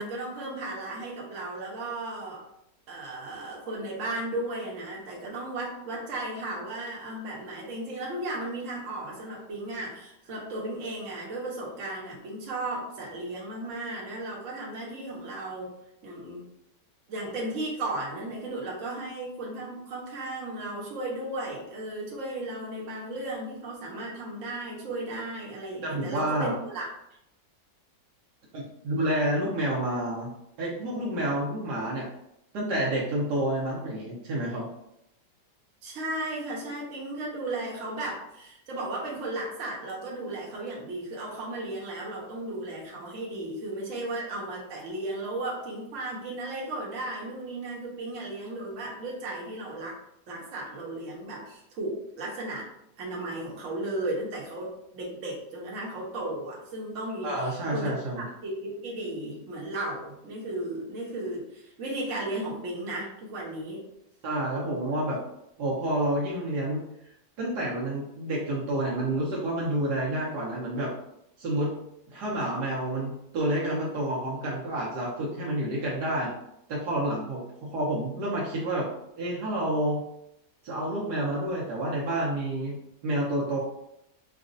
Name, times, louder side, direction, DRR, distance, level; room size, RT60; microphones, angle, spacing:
voice 1, 0.0-2.4 2.9-15.7 16.0-16.4 17.1-26.9 35.8-50.0 50.3-52.7 53.0-63.8, right 2 dB, 55° right, -4 dB, 1.1 m, -35 dB
voice 2, 25.8-26.5 28.5-30.3 30.6-32.1 32.5-34.7 57.2-58.2 64.2-65.2 65.6-66.8 67.4-70.9 71.4-71.7 72.1-76.3 76.7-78.8 79.2-80.0 80.6-82.7 83.0-83.6, right 1 dB, 70° right, -4 dB, 1.2 m, -29 dB
4.7 x 2.3 x 2.5 m, 0.81 s
omnidirectional pair, 1.9 m